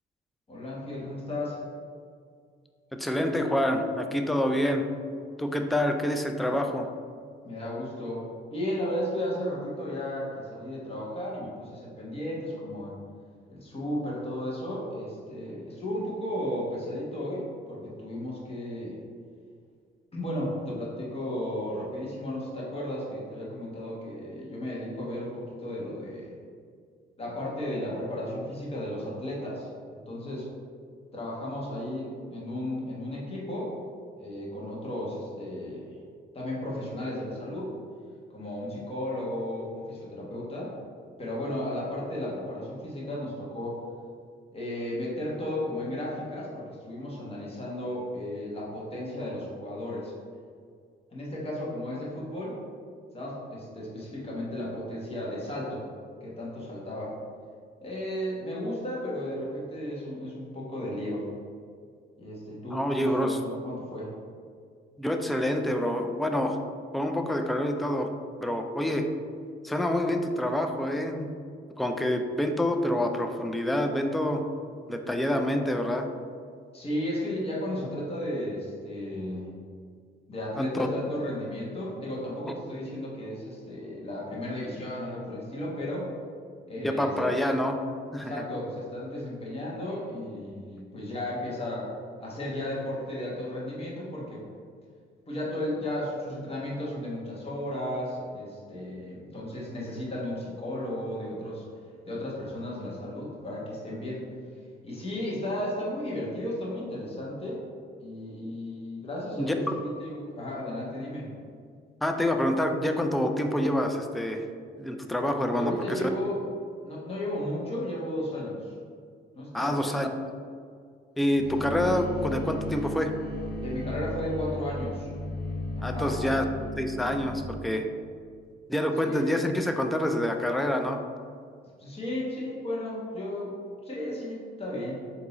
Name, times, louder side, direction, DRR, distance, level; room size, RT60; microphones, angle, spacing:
voice 1, 0.5-1.6 7.4-8.2 8.5-12.9 13.5-19.0 20.1-26.3 27.2-29.7 30.1-30.5 31.1-33.7 34.2-36.0 36.3-37.7 38.3-40.7 41.2-43.8 44.5-50.1 51.1-52.6 53.1-55.9 56.2-57.1 57.8-61.3 62.2-64.1 76.7-79.5 80.3-86.1 86.7-87.1 88.2-91.9 92.2-94.4 95.3-101.6 102.0-104.2 104.8-107.6 108.0-111.3 115.6-116.4 116.8-118.7 119.3-119.8 123.6-125.1 125.7-126.1 129.0-129.3 131.8-133.6 133.8-135.0, left 1 dB, 30° left, -5 dB, 1.3 m, -34 dB
voice 2, 2.9-4.9 5.4-6.9 62.7-63.4 65.0-66.6 66.9-68.1 68.4-69.1 69.6-71.3 71.8-74.4 74.9-76.1 80.6-80.9 86.8-87.8 88.1-88.4 109.4-109.8 112.0-114.4 114.8-116.0 119.5-120.1 121.2-123.1 125.8-126.5 126.8-127.9 128.7-131.0, left 1 dB, ahead, 5 dB, 0.3 m, -27 dB
sound 1, 121.3-127.6, left 1 dB, 55° left, 1.0 m, -35 dB
3.6 x 2.8 x 4.0 m, 2.1 s
cardioid pair, 90°, 20 cm